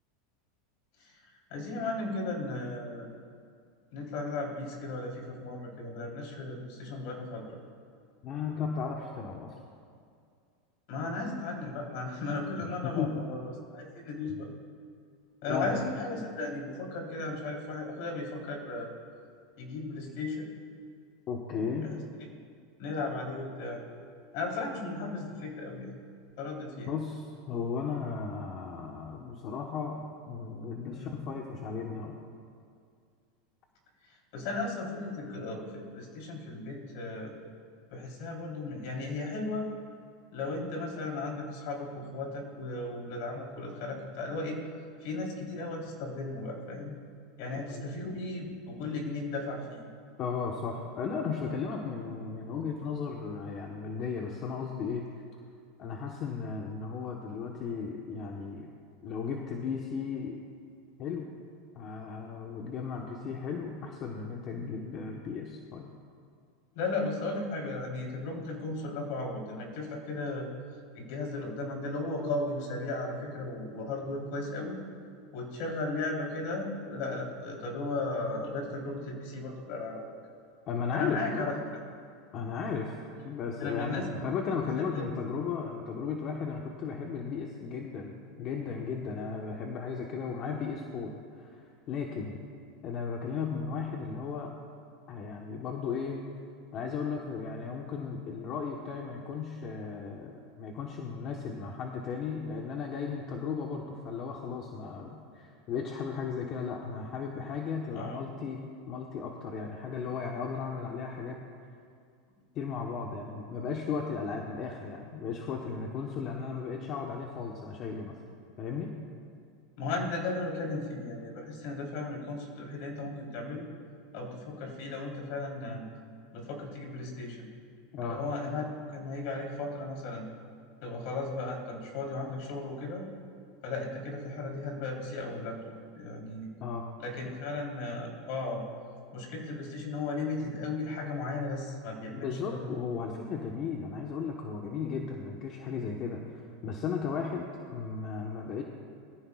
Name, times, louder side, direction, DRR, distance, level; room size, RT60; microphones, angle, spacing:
voice 1, 1.5-3.1 3.9-7.4 10.9-13.4 13.7-14.5 15.4-18.9 19.6-20.5 21.6-22.0 22.8-23.8 24.3-25.9 26.4-26.9 30.8-31.1 34.3-37.3 37.9-39.7 40.3-44.6 45.0-46.9 47.4-49.8 66.7-70.5 70.9-74.8 75.3-80.1 80.9-81.5 83.6-84.3 84.8-85.0 107.9-108.2 119.8-123.7 124.1-125.8 126.3-127.4 128.0-130.2 130.8-133.1 133.6-135.6 135.9-136.5 137.0-138.6 139.1-142.6, left 2 dB, 60° left, 0 dB, 3.7 m, -35 dB
voice 2, 8.2-9.5 12.6-13.1 15.5-15.8 21.3-21.9 26.9-32.2 47.7-47.8 50.2-55.1 55.8-58.7 59.0-60.4 61.0-61.3 61.7-65.9 80.7-81.5 82.3-83.0 83.2-92.4 92.8-94.5 95.1-96.2 96.7-108.6 108.9-111.3 112.5-118.1 118.6-118.9 127.9-128.2 136.6-136.8 142.1-148.6, left 5 dB, 40° left, 0 dB, 1.2 m, -35 dB
21.5 x 14.0 x 2.5 m, 2.3 s
supercardioid pair, 145°, 0 cm